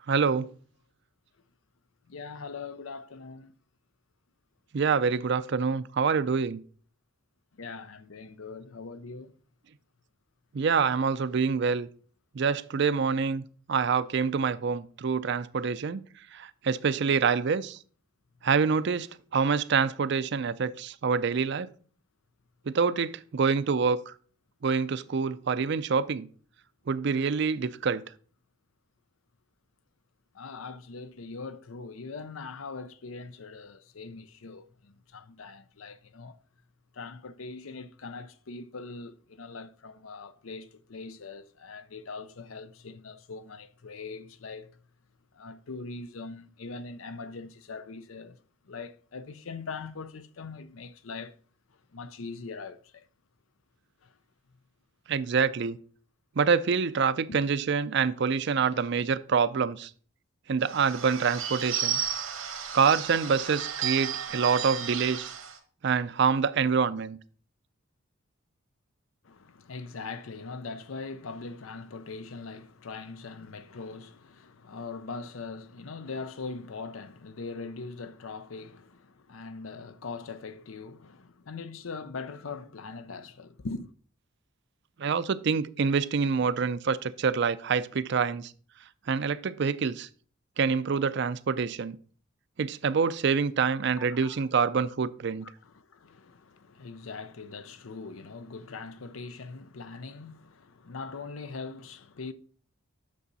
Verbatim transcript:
Hello. Yeah, hello, good afternoon. Yeah, very good afternoon. How are you doing? Yeah, I'm doing good. How about you? Yeah, I'm also doing well. Just today morning, I have came to my home through transportation, especially railways. Have you noticed how much transportation affects our daily life? Without it, going to work, going to school, or even shopping would be really difficult. Uh, absolutely, you're true. Even I have experienced the same issue in sometimes. Like you know, transportation it connects people. You know, like from uh, place to places, and it also helps in uh, so many trades like uh, tourism, even in emergency services. Like efficient transport system, it makes life much easier. I would say. Exactly. But I feel traffic congestion and pollution are the major problems in the urban transportation. Cars and buses create a lot of delays and harm the environment. Exactly, you know that's why public transportation like trains and metros or buses, you know, they are so important. They reduce the traffic and uh, cost effective, and it's uh, better for planet as well. I also think investing in modern infrastructure like high speed trains and electric vehicles can improve the transportation. It's about saving time and reducing carbon footprint. Exactly, that's true. You know, good transportation planning not only helps people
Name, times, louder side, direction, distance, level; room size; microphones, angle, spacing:
voice 1, 0.1-0.5 4.7-6.6 10.5-11.9 12.3-16.0 16.3-17.8 18.4-21.7 22.7-24.1 24.6-26.3 26.9-28.0 55.1-55.8 56.4-59.9 60.5-62.0 62.7-65.3 65.8-67.2 85.0-88.5 89.1-90.1 90.6-92.0 92.6-95.5, right 5 dB, 55° right, 0.4 m, -26 dB
voice 2, 2.1-3.5 7.5-9.3 30.3-36.4 36.9-44.8 45.3-48.4 48.6-51.3 51.9-53.0 54.0-54.1 57.3-57.4 69.2-83.9 94.0-94.5 95.4-102.3, left 4 dB, 85° left, 0.6 m, -41 dB
Bird / Bell, 60.6-65.6, right 9 dB, 85° right, 1.6 m, -33 dB
8.5 x 6.5 x 4.0 m
head